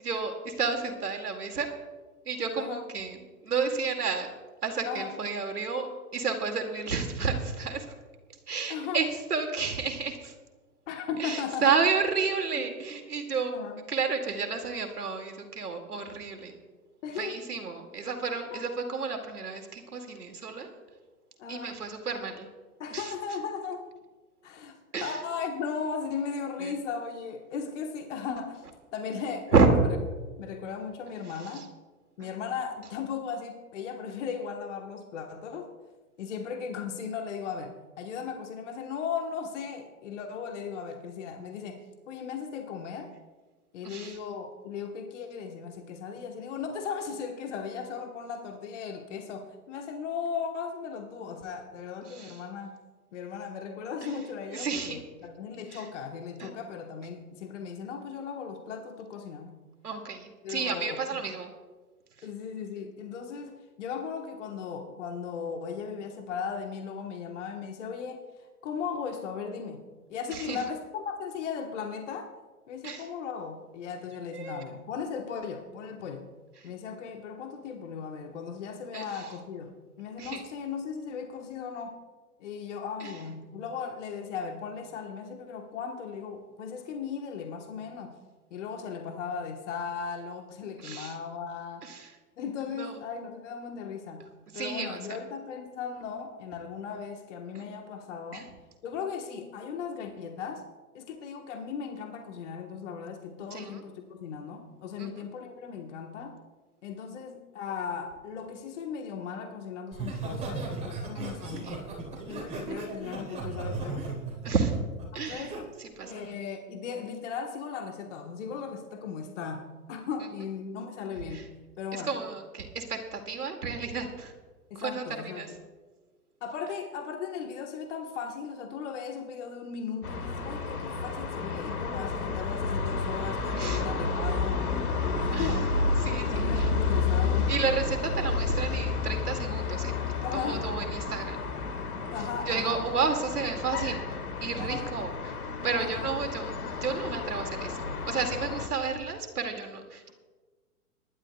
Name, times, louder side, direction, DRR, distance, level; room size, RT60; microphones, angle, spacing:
voice 1, 0.0-1.7 2.3-4.3 4.6-7.9 8.5-10.3 11.2-13.5 13.9-16.6 17.2-20.7 21.5-22.5 22.9-23.1 24.9-25.2 26.6-26.7 29.5-29.7 31.5-31.6 43.8-44.2 52.0-52.4 54.5-55.0 55.7-55.9 56.4-56.5 59.8-61.5 70.3-70.6 72.8-73.1 74.3-74.6 76.6-76.7 78.9-79.2 80.2-80.4 83.0-83.1 90.8-91.2 91.8-92.1 92.7-93.0 94.5-95.0 97.5-97.6 98.3-98.5 103.5-103.8 105.0-105.2 111.1-111.8 114.4-114.7 115.1-115.5 116.0-116.1 121.3-121.4 121.9-124.3 124.7-125.5 133.6-133.8 135.3-135.5 136.0-136.7 137.5-140.0 140.3-141.5 141.8-141.9 142.5-145.3 145.6-150.1, right 5 dB, 75° right, 4 dB, 2.4 m, -31 dB
voice 2, 8.7-9.0 10.9-11.7 12.6-12.7 13.5-13.8 17.0-17.4 18.5-18.6 21.4-21.8 22.8-23.8 24.4-28.7 28.9-29.6 30.4-31.6 32.2-35.7 36.2-41.8 42.1-43.1 43.7-52.8 53.1-59.6 60.4-61.2 62.2-68.2 68.6-69.8 70.1-72.3 72.7-76.3 76.6-82.0 82.4-88.2 88.5-92.0 92.4-94.3 94.5-98.5 98.8-100.6 100.9-106.4 106.8-111.7 112.3-114.0 115.1-115.5 116.1-122.1 124.7-125.5 126.4-134.8 135.1-135.7 136.3-137.5 140.2-140.7 142.1-142.8 144.6-144.9 145.8-146.1 148.9-149.1, left 6 dB, 50° left, 4 dB, 1.4 m, -37 dB
Laughter, 109.9-115.6 116.0-116.3, right 3 dB, 15° right, 3.7 m, -36 dB
sound 1, 130.0-148.7, left 4 dB, 70° left, 1.9 m, -30 dB
26.0 x 11.5 x 2.3 m, 1.3 s
figure-of-eight pair, 120°, 46 cm